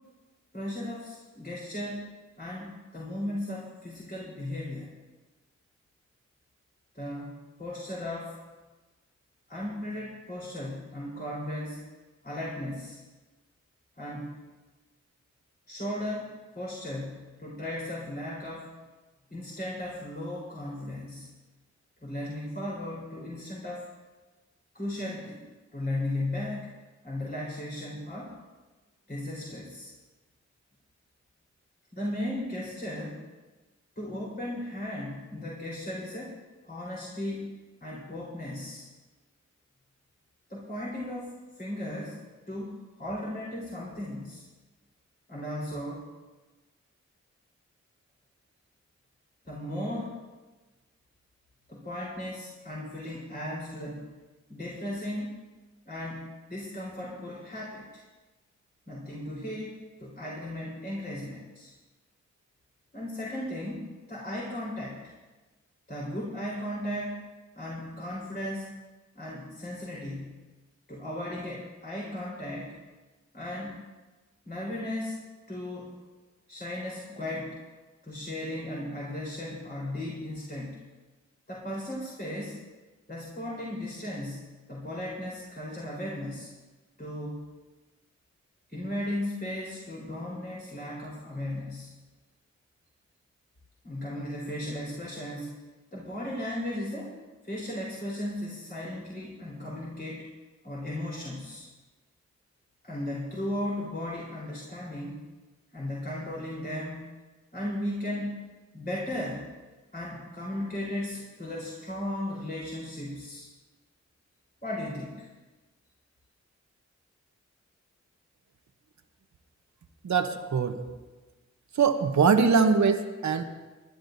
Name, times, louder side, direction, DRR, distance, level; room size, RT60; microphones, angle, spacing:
voice 1, 0.5-4.9 6.9-7.3 7.6-8.4 9.5-11.8 12.2-13.0 14.0-14.3 15.7-18.7 19.3-21.3 22.0-23.9 24.7-25.4 25.7-26.7 27.0-28.3 29.1-29.9 31.9-33.2 34.0-36.4 36.7-37.5 37.8-38.9 40.5-44.4 45.3-46.0 49.5-50.2 51.7-54.0 54.5-55.4 55.9-58.0 58.9-61.7 62.9-65.0 65.9-67.3 67.6-68.7 69.1-70.3 70.9-72.7 73.3-73.8 74.4-76.0 76.5-77.6 78.0-80.8 81.5-82.6 83.1-86.5 87.0-87.4 88.7-91.9 93.8-95.5 95.9-97.1 97.4-100.3 100.6-101.7 102.8-105.2 105.7-107.1 107.5-108.5 108.7-109.5 109.9-113.5 114.6-115.3, left 1 dB, 35° left, -5 dB, 4.1 m, -36 dB
voice 2, 120.0-120.8 121.7-123.4, right 5 dB, 70° right, 6 dB, 0.9 m, -22 dB
21.0 x 12.0 x 2.7 m, 1.2 s
cardioid pair, 45°, 29 cm